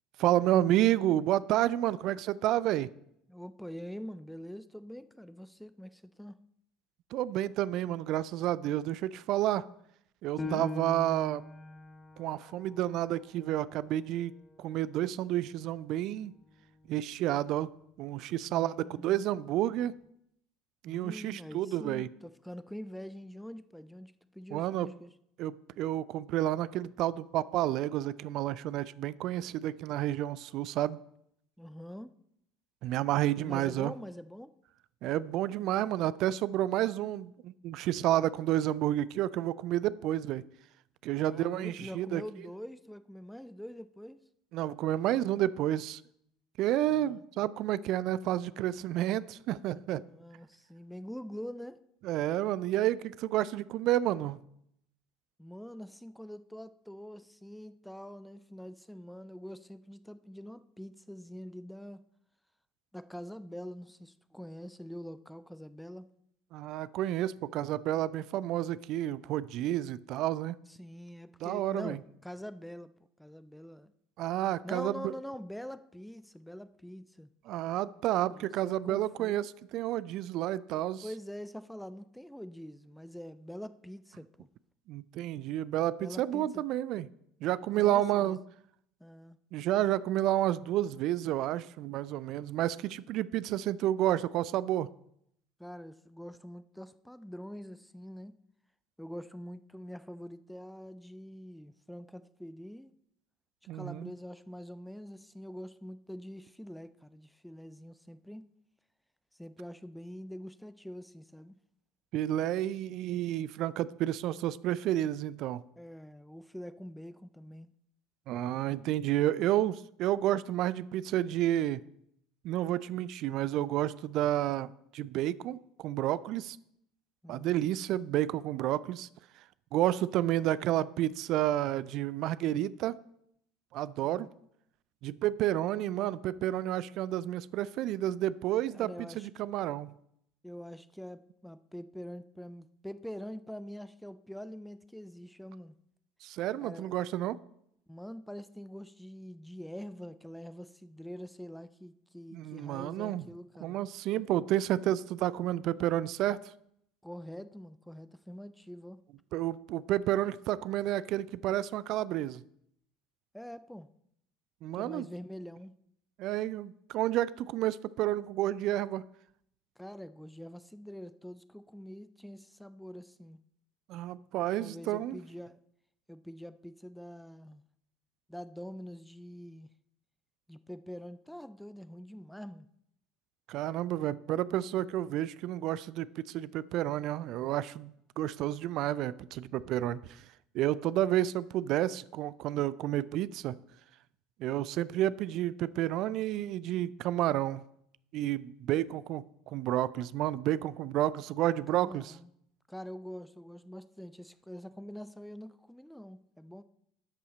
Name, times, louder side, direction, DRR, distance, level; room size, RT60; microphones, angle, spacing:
voice 1, 0.2-2.9 7.1-9.6 10.2-11.4 12.2-14.3 14.6-16.3 16.9-17.7 18.0-19.9 20.8-22.1 24.5-24.9 25.4-31.0 32.8-33.9 35.0-40.4 41.0-42.2 44.5-46.0 46.6-50.0 52.0-54.4 66.5-70.6 71.4-72.0 74.2-75.1 77.5-81.0 84.9-87.1 87.4-88.4 89.5-94.9 103.7-104.1 112.1-115.6 118.3-121.8 122.4-126.6 127.3-129.1 129.7-133.0 133.7-134.3 135.0-139.9 146.2-147.4 152.3-153.2 153.6-156.4 159.3-162.4 164.6-165.1 166.2-169.0 173.9-175.2 183.5-190.2 190.5-193.6 194.4-197.6 198.1-202.1, right 13 dB, 55° right, 19 dB, 0.3 m, -30 dB
voice 2, 3.3-6.4 10.4-10.6 18.5-19.3 20.9-25.1 31.6-32.1 33.4-34.5 41.3-44.2 46.9-47.5 50.1-51.8 55.4-62.0 62.9-66.1 70.7-72.9 73.2-73.9 74.6-77.3 78.2-79.4 81.0-84.5 86.0-86.6 87.7-88.4 89.0-89.4 95.6-98.3 99.0-102.9 103.7-108.5 109.3-111.6 115.8-117.7 127.2-127.5 134.0-134.3 138.7-139.3 140.4-145.8 146.6-146.9 147.9-153.8 157.0-159.0 163.3-163.9 164.8-165.7 169.8-173.4 174.6-175.6 176.1-177.6 178.3-179.7 180.5-182.7 201.7-202.3 202.7-206.6, equal, ahead, 14 dB, 0.5 m, -45 dB
Piano, 10.4-15.6 16.0-16.1 16.7-17.2, left 3 dB, 20° left, 0.9 m, -44 dB
13.0 x 5.5 x 4.2 m, 0.73 s
figure-of-eight pair, 70°, 0 cm